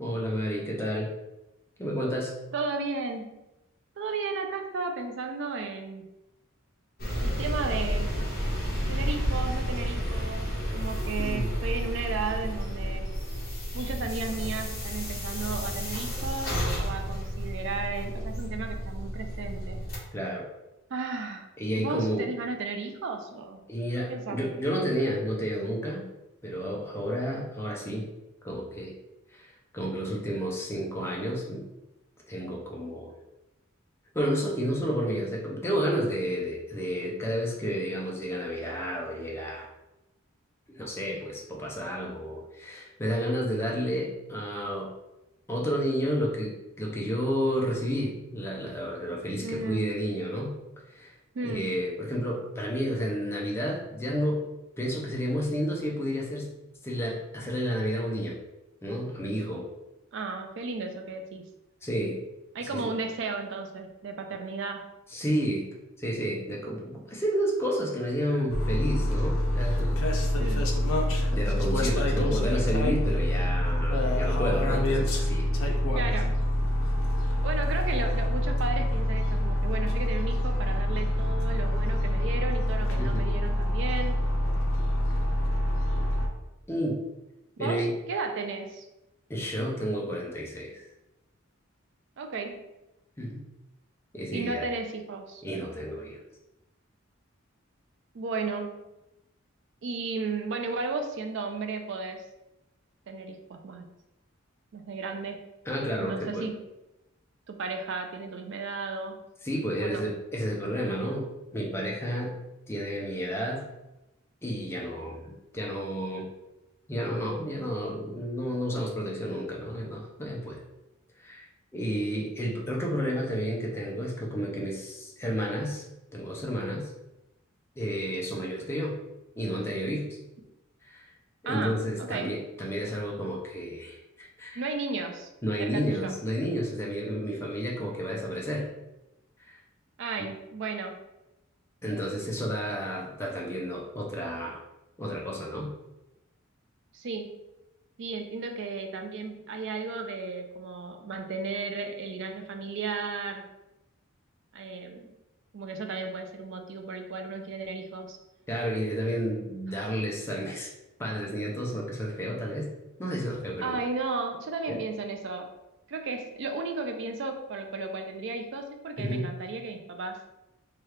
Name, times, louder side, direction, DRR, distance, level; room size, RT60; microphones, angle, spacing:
voice 1, 0.0-1.1 1.8-2.4 11.2-11.5 20.1-20.5 21.6-22.3 23.7-26.1 26.4-28.1 28.4-28.9 29.3-31.7 32.3-33.1 34.1-39.7 40.7-44.9 45.5-50.6 50.9-51.1 51.4-54.5 54.8-56.5 56.8-58.4 58.8-59.7 61.8-62.2 62.6-62.9 65.1-65.7 66.0-70.1 71.3-75.5 83.0-83.2 86.7-87.0 87.6-87.9 89.3-90.8 93.2-93.4 94.1-94.7 95.4-96.2 105.7-106.5 109.4-112.4 112.7-113.7 114.4-116.3 116.9-120.6 121.2-121.5 121.7-125.8 126.1-126.9 127.8-129.0 129.4-130.2 130.8-131.0 131.4-134.6 135.4-138.7 139.4-139.6 140.2-140.3 141.8-144.6 145.0-145.7 158.5-160.7 161.0-162.7 163.0-163.8 164.7-164.8 169.0-169.3, equal, 10° left, -2 dB, 0.5 m, -31 dB
voice 2, 2.5-3.4 4.0-6.1 7.2-8.1 8.9-10.5 10.7-13.1 13.7-16.5 16.8-19.8 20.9-21.5 21.8-23.6 24.1-24.9 49.4-49.9 51.3-51.8 60.1-61.5 62.5-64.9 70.4-70.7 75.9-76.3 77.4-84.2 87.6-88.9 92.2-92.6 94.3-95.4 98.1-98.8 99.8-102.2 103.1-103.8 104.7-105.5 106.0-106.6 107.5-109.2 109.8-110.0 131.5-132.4 134.5-135.3 135.6-136.1 140.0-141.0 146.9-147.4 148.0-153.5 154.5-155.1 155.5-158.2 163.6-165.5 165.9-170.2, right 4 dB, 60° right, 5 dB, 0.4 m, -34 dB
sound 1, 7.0-20.0, equal, 50° left, 1.1 m, -31 dB
sound 2, 68.5-86.3, left 1 dB, 85° left, 0.5 m, -26 dB
2.9 x 2.3 x 3.2 m, 0.95 s
head